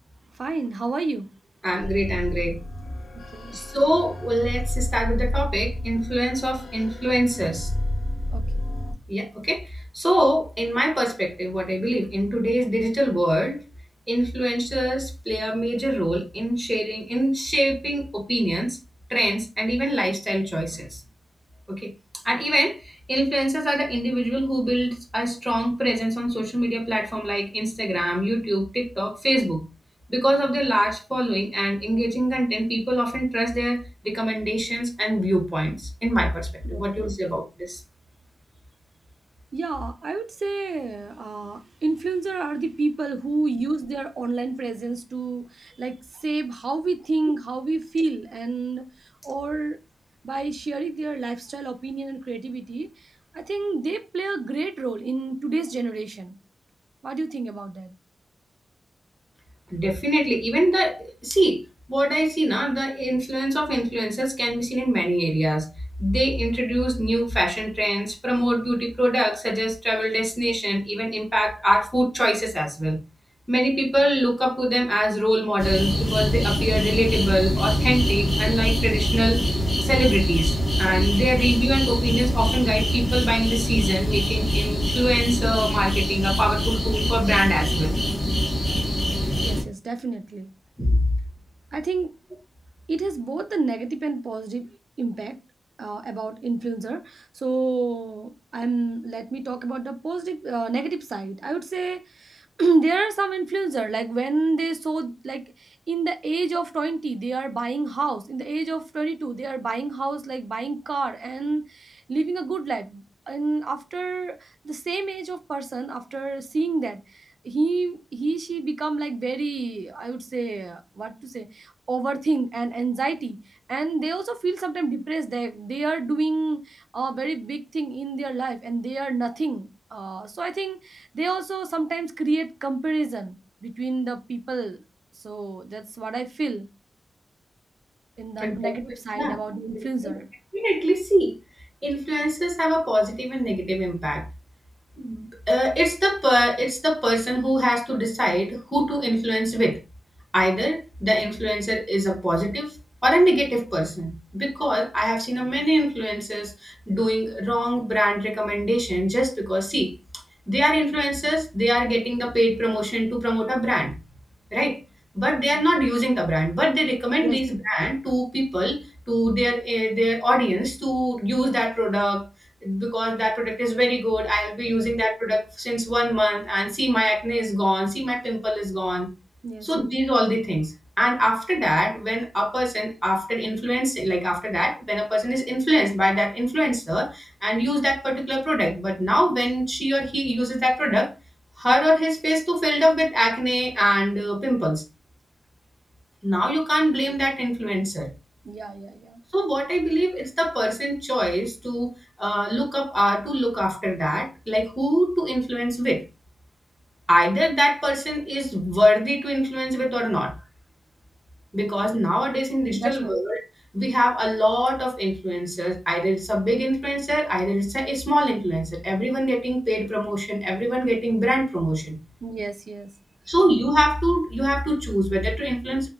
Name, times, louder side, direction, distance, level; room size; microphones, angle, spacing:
voice 1, 0.4-1.3 3.3-3.6 8.3-8.4 36.6-37.1 39.5-48.9 49.2-49.8 50.2-56.4 57.0-57.9 81.1-81.3 89.4-90.5 91.7-92.1 92.9-94.7 95.0-95.4 95.8-123.4 123.7-134.8 135.2-136.7 138.2-140.3 167.2-167.4 174.7-174.9 179.4-179.7 198.4-199.2 212.7-213.1 222.2-222.9 225.6-225.7, right 3 dB, 50° right, 0.3 m, -28 dB
voice 2, 1.6-2.6 3.5-7.7 9.1-13.6 14.1-18.8 19.1-21.0 21.7-21.9 22.2-29.6 30.1-37.8 59.7-61.6 61.9-65.7 66.0-73.0 73.5-79.4 79.8-80.5 80.8-88.0 90.8-91.0 138.4-138.6 139.1-139.4 140.5-141.4 141.8-144.2 145.0-149.8 150.3-152.8 153.0-159.9 160.5-164.0 164.5-164.8 165.1-172.3 172.6-179.1 179.6-191.1 191.6-194.8 196.2-198.1 199.3-201.9 202.2-206.0 207.1-210.3 211.5-213.4 213.7-222.0 223.3-225.9, equal, ahead, 0.6 m, -23 dB
sound 1, 1.8-8.9, left 1 dB, 80° left, 0.6 m, -29 dB
sound 2, 75.6-89.6, equal, 25° left, 1.2 m, -23 dB
2.7 x 2.0 x 2.3 m
wide cardioid pair, 180°, 0 cm